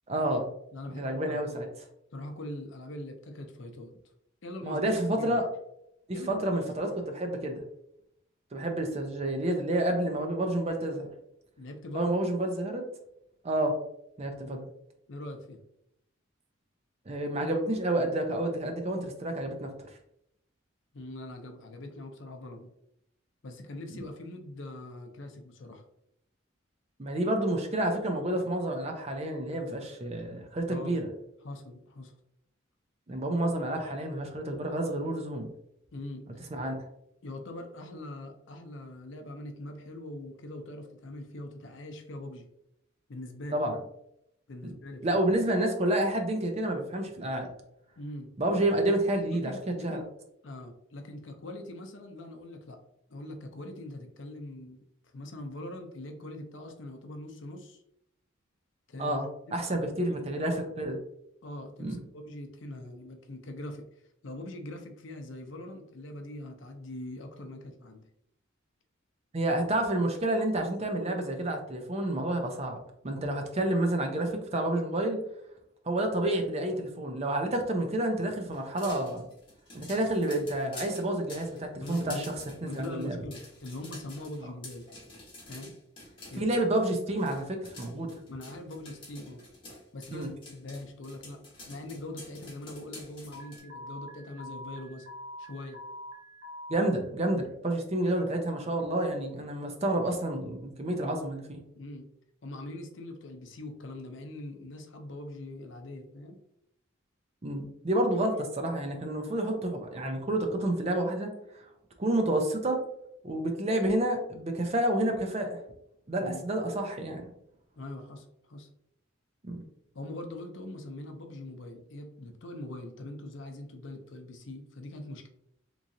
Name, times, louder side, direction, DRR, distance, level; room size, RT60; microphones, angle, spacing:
voice 1, 0.1-0.5 1.0-1.7 4.6-5.5 6.1-7.6 8.5-11.1 11.9-12.8 13.4-13.8 14.2-14.7 17.1-19.7 23.9-24.0 27.0-31.1 33.1-35.5 36.5-36.8 43.5-43.8 44.6-44.7 45.0-47.5 48.4-49.5 49.8-50.0 59.0-61.0 61.8-62.0 69.3-72.8 73.0-75.2 75.9-79.2 79.7-82.3 82.6-83.2 86.4-88.2 90.1-90.3 96.7-101.6 107.4-111.7 112.0-112.8 113.2-115.6 116.1-117.2 119.4-119.6, right 1 dB, 30° right, 3 dB, 0.5 m, -29 dB
voice 2, 0.7-1.6 2.1-3.9 4.4-5.4 6.1-6.6 11.6-12.1 14.4-14.6 15.1-15.6 20.9-22.7 23.4-25.8 30.7-31.0 31.4-32.1 35.9-36.2 37.2-42.5 43.1-43.6 44.5-45.1 48.0-48.3 49.2-50.1 50.4-52.8 53.1-54.8 55.1-57.8 58.9-59.2 59.5-60.2 61.4-68.0 81.7-82.3 82.6-84.9 85.5-85.7 86.0-86.9 88.3-89.4 89.9-95.1 95.4-95.8 99.9-100.2 100.9-101.2 101.8-102.1 102.4-106.4 116.2-116.4 117.7-118.7 119.9-125.3, left 1 dB, 65° left, 5 dB, 0.6 m, -42 dB
sound 1, 78.5-86.8 87.2-93.6, left 2 dB, 25° left, 1.2 m, -48 dB
Alarm, 93.3-96.8, left 1 dB, 70° right, 1.2 m, -44 dB
3.7 x 3.0 x 2.6 m, 0.76 s
head